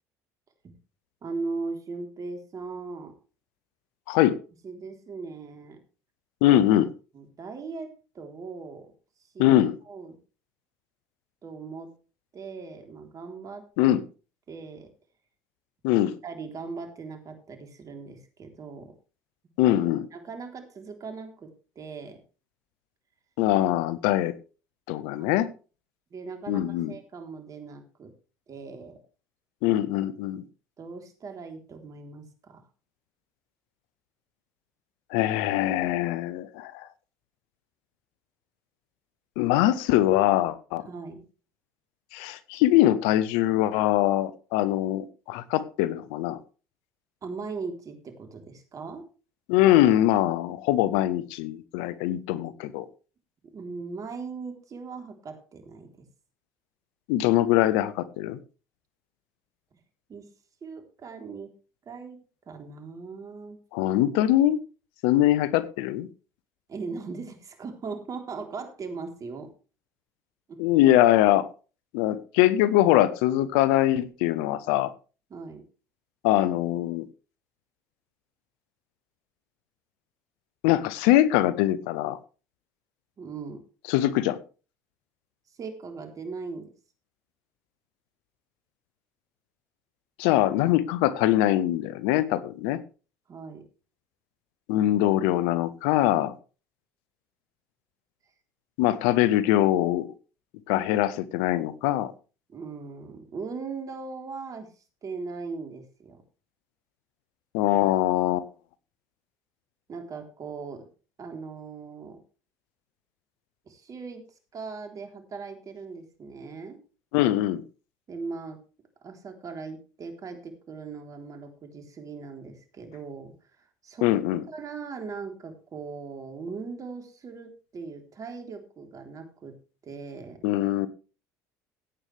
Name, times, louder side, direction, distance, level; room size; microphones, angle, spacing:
voice 1, 1.2-3.2 4.6-5.8 7.1-8.9 9.3-10.2 11.4-11.9 12.3-13.6 14.5-14.9 16.2-18.9 20.1-22.2 25.2-25.4 26.1-28.1 28.5-29.0 30.8-32.6 40.8-41.2 47.2-49.1 53.5-55.9 60.1-60.3 60.6-61.5 61.9-63.6 66.7-69.5 70.5-70.6 75.3-75.6 83.2-83.6 85.6-86.7 93.3-93.6 102.5-104.7 105.0-106.2 109.9-110.9 111.2-112.2 113.7-114.2 114.5-116.8 118.1-118.6 119.0-124.1 124.5-129.6 129.8-130.4, right 4 dB, 40° right, 3.7 m, -39 dB
voice 2, 6.4-6.9 9.4-9.7 13.8-14.0 15.8-16.1 19.6-20.1 23.4-24.4 24.9-25.5 26.5-26.9 29.6-30.4 35.1-36.9 39.4-40.8 42.1-46.4 49.5-52.9 57.1-58.4 63.7-64.6 65.0-66.1 70.6-71.5 71.9-74.9 76.2-77.1 80.6-82.2 83.9-84.4 90.2-92.8 94.7-96.3 98.8-100.1 100.7-102.1 107.5-108.5 117.1-117.6 124.0-124.4 130.4-130.9, left 14 dB, 75° left, 0.9 m, -22 dB
17.0 x 9.1 x 3.4 m
hypercardioid pair, 70°, 9 cm